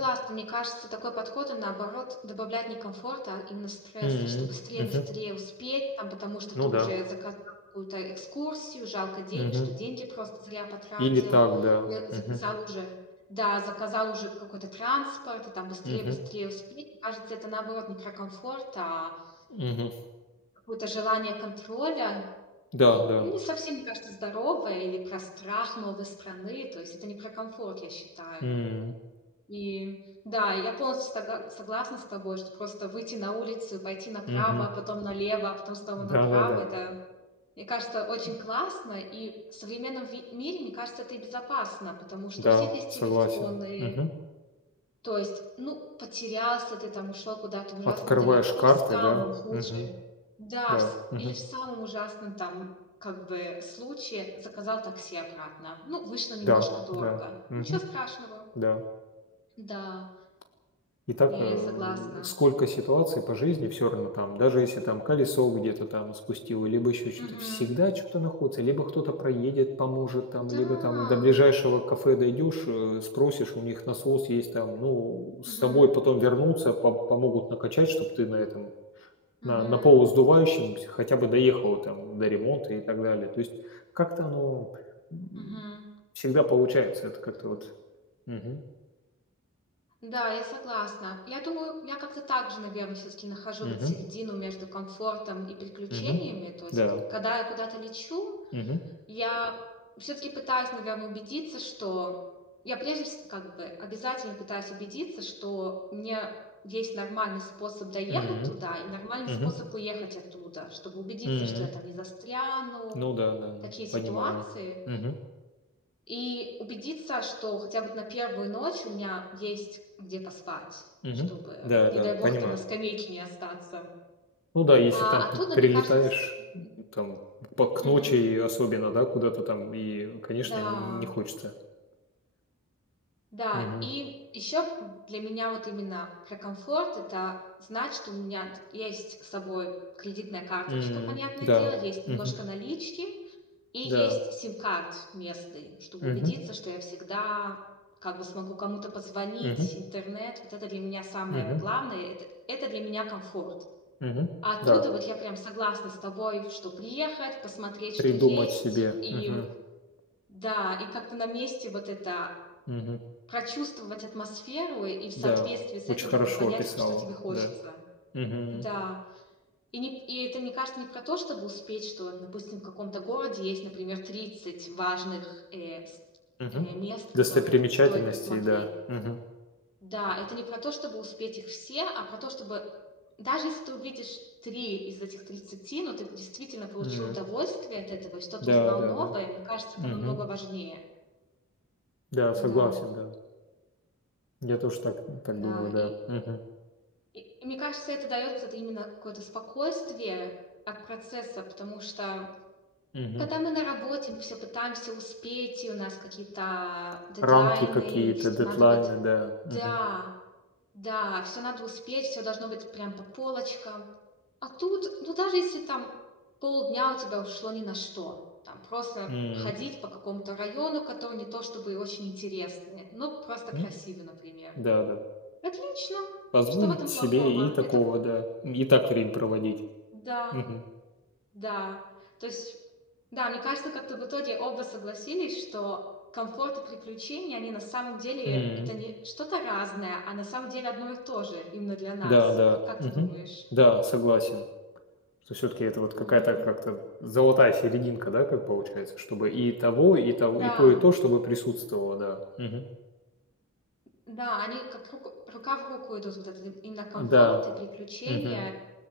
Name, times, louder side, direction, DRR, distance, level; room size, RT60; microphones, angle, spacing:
voice 1, 0.0-11.4 11.9-13.0 13.3-19.1 20.7-22.3 22.9-28.6 29.5-30.0 30.2-37.0 37.6-44.0 45.0-49.9 50.4-50.9 51.2-52.7 53.0-58.5 59.6-60.1 61.3-62.3 67.2-67.7 70.4-71.3 75.5-75.9 79.4-79.9 85.3-85.9 87.5-87.6 90.0-96.8 97.1-98.8 99.1-99.6 100.0-102.1 102.6-106.3 106.6-113.1 113.7-114.8 116.1-119.7 120.0-120.9 121.1-123.9 124.9-126.1 126.6-126.7 127.8-128.3 130.4-131.1 133.3-139.7 140.0-143.4 143.7-147.6 148.0-152.2 152.5-153.5 154.4-159.5 160.3-162.4 163.3-166.6 166.9-167.8 168.5-169.2 169.7-176.0 176.5-177.5 177.9-178.0 178.3-178.7 179.8-182.7 183.2-190.8 192.4-192.8 195.3-195.9 197.1-200.3 200.7-202.3 203.2-208.8 209.5-210.1 210.7-213.9 214.4-215.9 216.4-218.2 218.4-224.5 225.4-226.1 226.6-227.6 229.9-230.4 231.3-231.8 232.2-232.5 233.1-235.8 236.1-242.2 242.7-243.4 246.0-246.4 250.3-250.8 254.1-258.5, left 1 dB, 25° left, 3 dB, 4.1 m, -35 dB
voice 2, 4.0-4.5 4.8-5.0 6.5-6.9 9.3-9.7 11.0-12.4 15.8-16.2 19.5-19.9 22.7-23.3 28.4-28.9 34.3-34.6 36.0-36.6 42.4-42.7 43.0-43.5 43.8-44.1 48.1-49.2 49.5-49.9 50.7-51.3 56.5-56.6 56.9-57.2 57.5-57.8 58.5-58.8 61.2-78.7 79.4-84.7 85.1-85.5 86.2-87.7 88.3-88.6 93.6-93.9 95.9-96.2 96.7-97.0 98.5-98.8 108.1-108.5 109.3-109.5 111.2-111.7 112.9-114.4 114.9-115.1 121.0-121.3 121.6-122.6 124.5-125.2 125.6-126.6 126.9-127.2 127.6-131.5 133.5-133.9 140.7-141.7 142.1-142.3 143.8-144.1 146.0-146.3 149.4-149.7 151.3-151.6 154.0-154.3 154.6-154.8 158.0-159.5 162.7-163.0 165.2-165.5 166.0-167.0 167.3-167.5 168.1-168.6 176.4-176.7 177.1-179.2 186.8-187.2 188.4-189.1 189.8-190.2 192.1-193.1 194.4-196.4 202.9-203.3 207.2-207.5 207.9-209.7 219.1-219.5 223.5-223.7 224.6-225.0 226.3-229.6 230.3-230.6 238.3-238.7 242.0-243.1 243.5-244.4 245.3-252.6 256.9-257.4 258.1-258.4, left 2 dB, 65° left, 8 dB, 1.5 m, -25 dB
20.5 x 20.5 x 7.9 m, 1.1 s
head